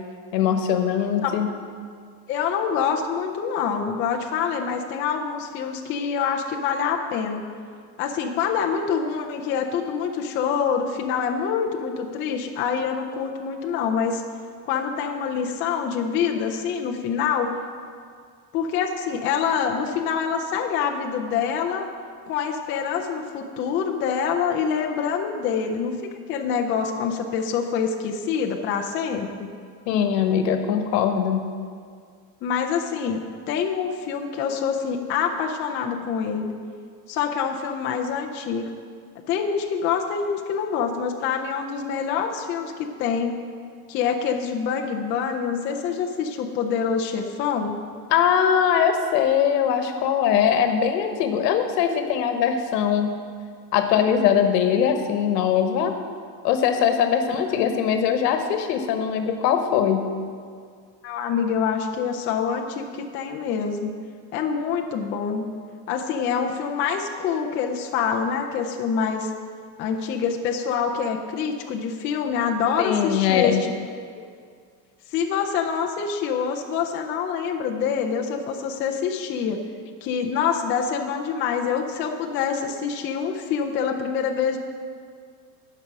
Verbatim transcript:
emocionante. Eu não gosto muito, não, igual eu te falei, mas tem alguns filmes que eu acho que vale a pena. Assim, quando é muito ruim, que é tudo muito choro, o final é muito, muito triste, aí eu não curto muito, não. Mas quando tem uma lição de vida, assim, no final, porque assim, ela, no final ela segue a vida dela com a esperança no futuro dela e lembrando dele. Não fica aquele negócio como se a pessoa foi esquecida para sempre. Sim, amiga, concordo. Mas assim, tem um filme que eu sou assim, apaixonada com ele. Só que é um filme mais antigo. Tem gente que gosta, tem gente que não gosta. Mas pra mim é um dos melhores filmes que tem. Que é aqueles de Bang Bang. Não sei se você já assistiu O Poderoso Chefão. Ah, eu sei, eu acho qual é. É bem antigo. Eu não sei se tem a versão atualizada dele, assim, nova. Ou se é só essa versão antiga, assim. Mas eu já assisti, só não lembro qual foi. Amiga, eu acho que é só o antigo que tem mesmo. É muito bom. Assim, é um filme mais cool que eles falam, né? Que esse filme mais antigo, esse pessoal que é crítico de filme adora Sim, assistir é. este. Se você não assistiu ou se você não lembra dele, ou se eu fosse você assistir, que, nossa, deve ser bom demais. Eu, se eu pudesse assistir um filme pela primeira vez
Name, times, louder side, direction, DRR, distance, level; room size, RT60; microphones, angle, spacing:
voice 1, 0.3-1.5 29.9-31.5 48.1-53.2 53.7-55.9 56.4-60.1 72.8-73.6, left 8 dB, 80° left, 7 dB, 1.1 m, -21 dB
voice 2, 2.3-7.4 8.0-14.2 14.6-17.5 18.5-21.8 22.3-26.0 26.3-29.5 32.4-33.2 33.5-36.5 37.1-38.7 39.3-42.7 43.0-43.4 43.9-47.8 61.0-62.9 63.1-63.9 64.3-65.4 65.9-69.3 69.8-73.7 75.1-79.6 80.0-84.6, left 6 dB, 25° left, 3 dB, 0.4 m, -26 dB
10.0 x 5.5 x 5.9 m, 2.1 s
supercardioid pair, 145°, 49 cm